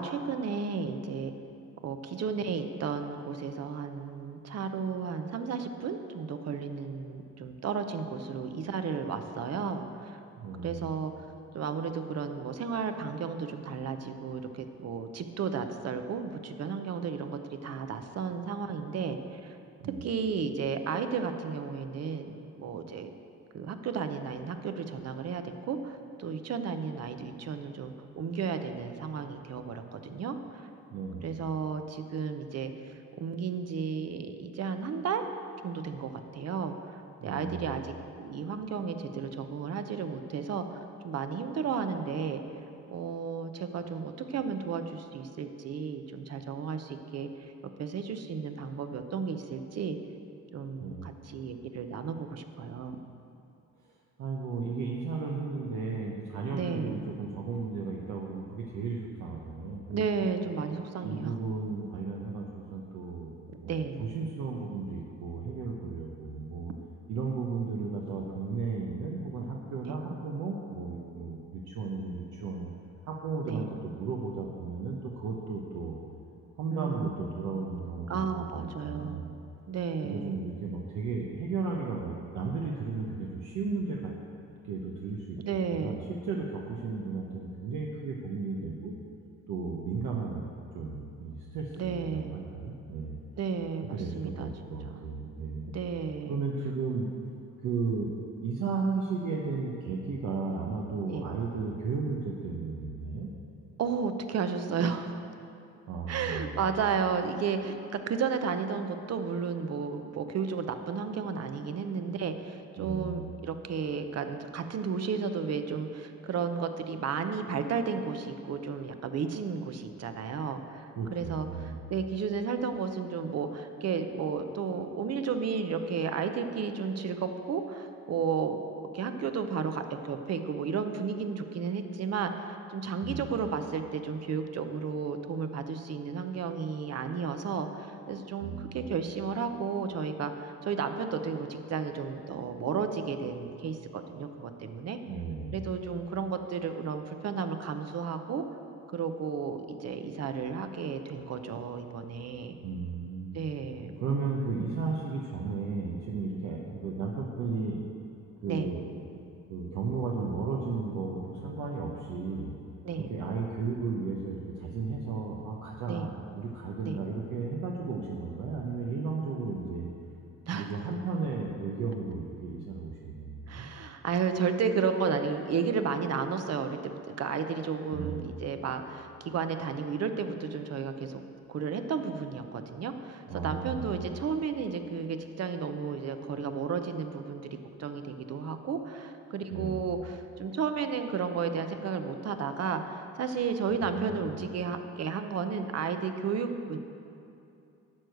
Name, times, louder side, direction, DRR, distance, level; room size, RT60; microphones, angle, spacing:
voice 1, 0.0-1.3 1.8-10.2 10.6-11.1 11.5-19.6 20.0-23.1 23.5-30.7 31.2-32.7 33.2-35.2 35.6-42.4 42.9-47.3 47.8-50.0 50.5-53.0 56.5-57.0 59.9-61.4 63.6-64.1 69.9-70.0 73.4-73.7 76.7-77.1 78.1-79.2 79.7-80.4 85.4-86.0 91.8-92.4 93.4-94.5 94.9-95.1 95.7-96.4 101.0-101.3 103.8-105.2 106.1-128.6 128.9-145.0 145.5-148.4 148.9-152.6 153.3-154.0 158.5-158.7 162.8-163.1 165.9-166.2 166.8-167.1 170.5-170.7 173.5-181.2 181.5-196.8, right 6 dB, 55° right, 8 dB, 0.8 m, -33 dB
voice 2, 10.4-10.9 19.8-20.0 30.9-31.2 37.2-37.8 50.8-51.0 54.2-60.3 61.0-63.3 63.6-66.7 67.1-72.7 73.0-76.0 76.6-78.2 78.5-79.3 80.0-84.1 84.7-88.9 89.5-90.4 90.7-93.2 93.9-95.7 96.3-97.1 97.6-98.1 98.4-103.3 105.9-106.6 112.8-113.3 121.0-121.8 133.0-133.2 138.4-138.8 145.0-145.7 152.6-153.4 154.0-157.8 158.4-159.2 159.5-162.5 163.0-169.9 170.5-173.7 177.9-178.3 183.3-184.0 189.5-189.8 193.8-194.3, right 4 dB, 80° right, -1 dB, 1.0 m, -34 dB
12.0 x 4.8 x 7.8 m, 2.7 s
cardioid pair, 90°, 30 cm